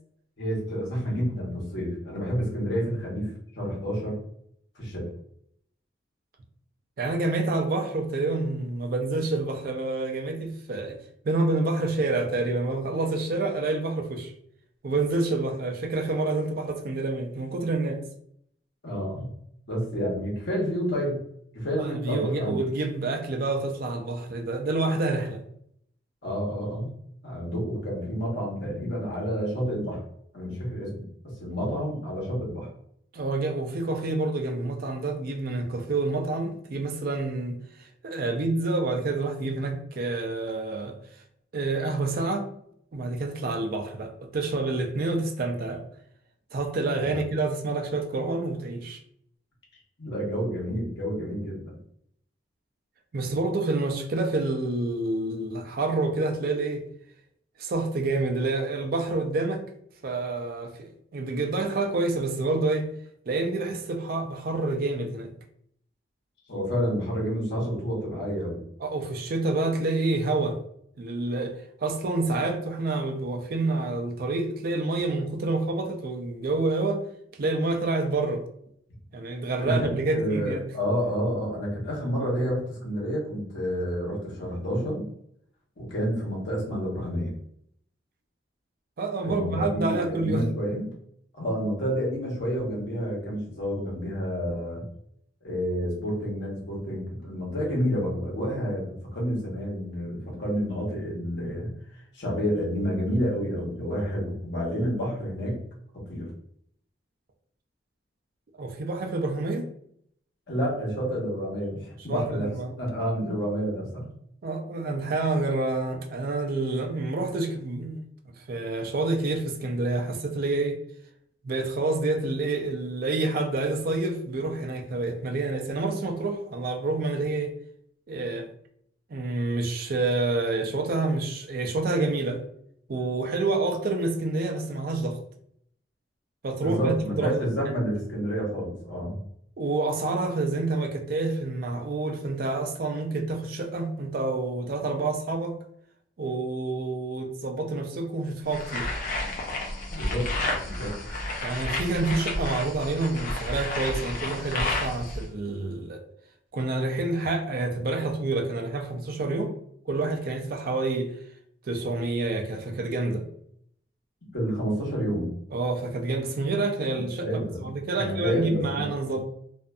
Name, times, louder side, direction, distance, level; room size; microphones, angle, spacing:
voice 1, 0.4-3.3 3.5-4.2 4.8-5.1 18.8-19.3 19.7-21.2 21.5-22.6 26.2-26.9 27.2-30.0 30.3-32.7 46.9-47.1 50.0-51.8 66.5-68.6 79.6-85.0 85.8-87.3 89.2-90.9 91.3-94.8 95.4-101.7 102.1-105.5 106.1-106.3 110.5-112.5 112.8-114.0 136.6-139.2 149.9-150.3 150.6-150.9 164.3-165.3 166.9-167.7 168.0-168.9, equal, 65° left, 1.1 m, -29 dB
voice 2, 7.0-11.0 11.2-14.3 14.8-18.0 21.8-25.4 33.1-37.6 38.0-41.0 41.5-42.5 42.9-45.8 46.5-49.0 53.1-56.8 57.6-59.6 60.0-62.9 63.3-65.3 68.8-70.6 71.0-71.5 71.8-77.0 77.4-78.4 79.1-80.6 89.0-90.4 108.6-109.7 112.1-112.8 114.4-118.1 118.4-120.8 121.4-127.5 128.1-128.5 129.1-132.4 132.9-135.2 136.4-137.3 139.6-145.6 146.2-148.9 151.4-156.0 156.5-159.5 159.9-161.1 161.7-163.2 165.5-169.2, right 2 dB, 55° right, 0.4 m, -28 dB
sound 1, 148.5-155.2, left 2 dB, 50° left, 0.5 m, -31 dB
2.5 x 2.5 x 2.2 m
head